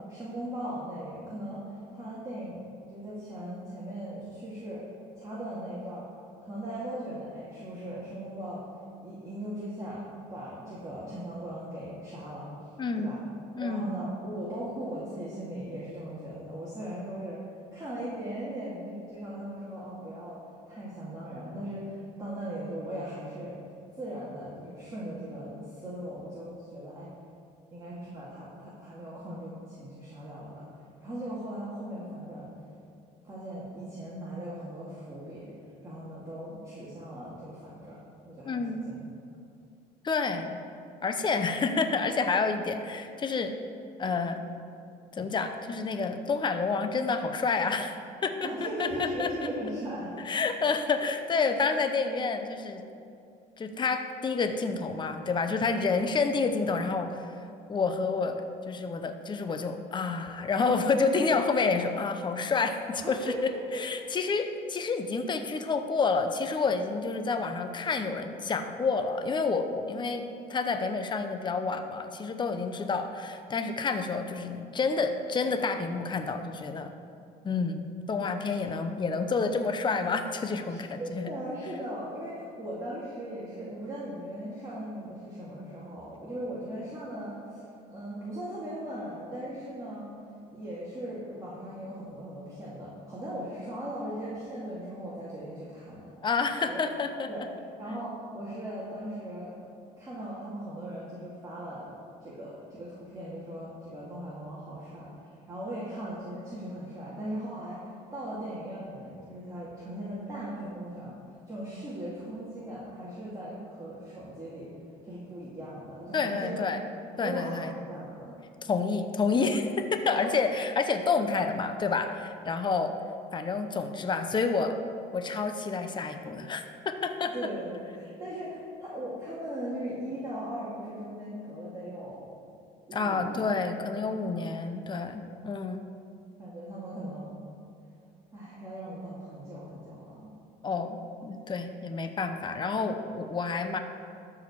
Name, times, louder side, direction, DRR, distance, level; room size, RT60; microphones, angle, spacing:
voice 1, 0.1-1.6 1.9-2.6 2.9-4.8 5.1-6.1 6.4-8.7 9.0-10.0 10.3-12.5 12.9-13.2 13.6-17.4 17.7-20.4 20.7-23.6 23.9-27.1 27.7-30.7 31.0-32.5 33.2-35.5 35.8-38.0 38.2-39.0 48.4-50.2 63.0-63.4 63.7-63.8 78.4-78.6 80.7-87.6 87.9-90.1 90.5-96.1 96.7-96.8 97.3-97.5 97.8-99.5 100.0-101.9 102.2-111.2 111.5-114.7 115.0-116.6 117.1-118.3 120.1-120.5 127.3-132.3 132.9-133.5 133.7-133.8 134.2-134.4 135.3-135.4 136.4-137.4 138.3-140.3, right 1 dB, 20° right, -8 dB, 2.3 m, -38 dB
voice 2, 12.8-13.2 13.6-13.9 38.5-38.9 40.0-40.6 41.0-43.5 44.0-44.5 45.1-47.9 48.2-49.3 50.2-52.8 53.6-57.3 57.7-70.2 70.5-76.9 77.4-81.3 96.2-97.3 116.1-116.8 117.2-117.7 118.7-123.0 123.3-124.8 125.1-127.3 132.9-135.8 140.6-143.8, left 4 dB, 25° left, 7 dB, 0.7 m, -29 dB
12.5 x 4.9 x 6.9 m, 2.5 s
cardioid pair, 110°, 17 cm